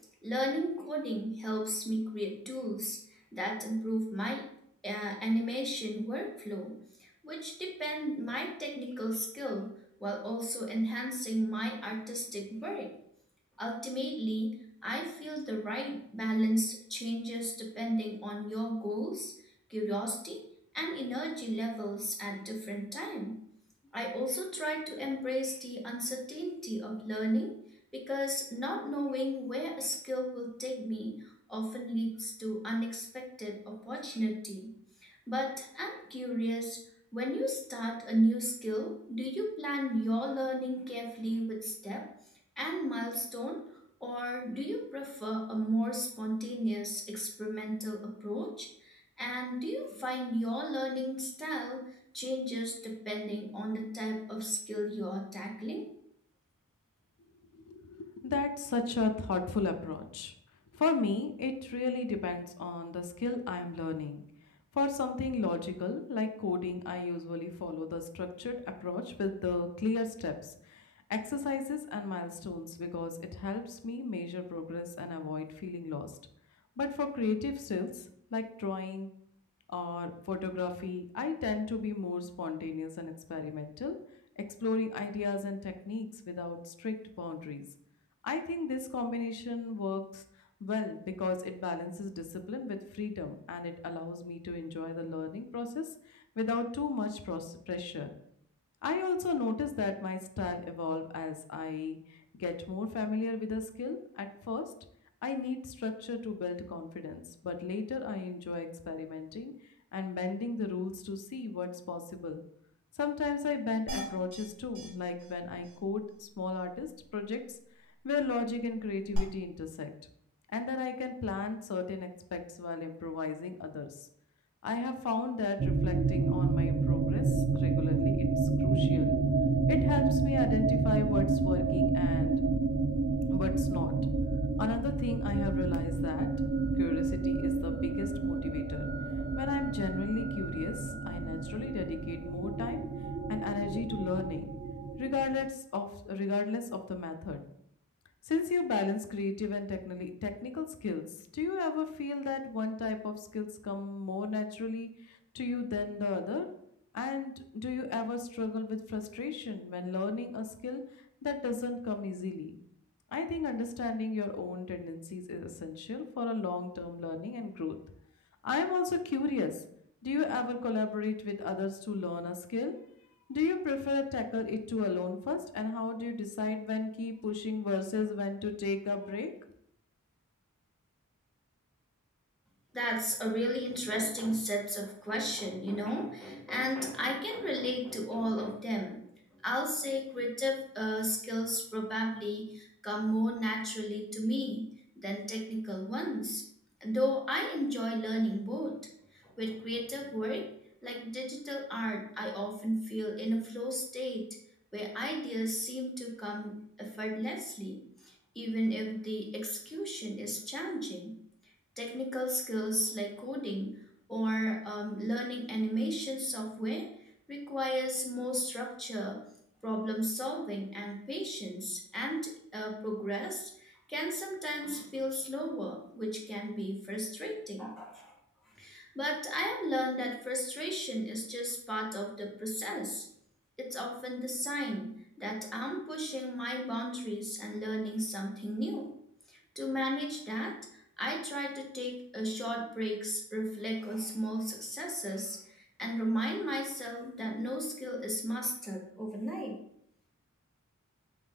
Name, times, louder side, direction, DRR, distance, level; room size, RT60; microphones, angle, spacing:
voice 1, 0.2-4.4 4.8-6.7 7.0-9.7 10.0-12.9 13.6-14.5 14.8-19.3 19.7-20.4 20.7-23.3 23.9-27.5 27.9-34.7 35.0-36.8 37.1-42.0 42.6-43.6 44.0-51.8 52.1-55.8 182.7-189.0 189.4-194.6 195.0-196.4 196.8-198.8 199.1-200.4 200.8-204.2 204.7-211.1 211.8-213.7 214.1-216.9 217.3-219.2 219.6-228.2 228.6-233.0 233.6-234.9 235.2-238.9 239.3-249.6, equal, ahead, -3 dB, 0.8 m, -34 dB
voice 2, 57.7-60.3 60.7-64.2 64.7-70.8 71.1-76.1 76.8-77.9 78.3-79.1 79.7-84.0 84.4-87.6 88.2-90.2 90.6-95.8 96.1-98.1 98.8-102.0 102.3-104.6 105.2-109.5 109.9-112.4 113.0-116.9 117.1-117.4 118.0-119.9 120.5-123.9 124.6-128.3 128.6-129.1 129.7-132.4 133.3-133.9 134.6-136.3 136.8-138.9 139.4-140.7 141.0-142.8 143.3-144.5 145.0-147.4 148.3-151.0 151.3-156.5 156.9-160.8 161.2-162.6 163.1-167.7 168.4-169.5 170.0-172.7 173.3-179.3, left 4 dB, 85° left, 8 dB, 0.4 m, -34 dB
sound 1, 113.9-114.4 114.7-114.9 115.2-115.3 115.6-115.7 119.1-119.2, equal, 80° right, 1.6 m, -38 dB
sound 2, 125.6-145.4, right 4 dB, 40° right, 0.3 m, -30 dB
3.4 x 3.1 x 3.5 m, 0.70 s
head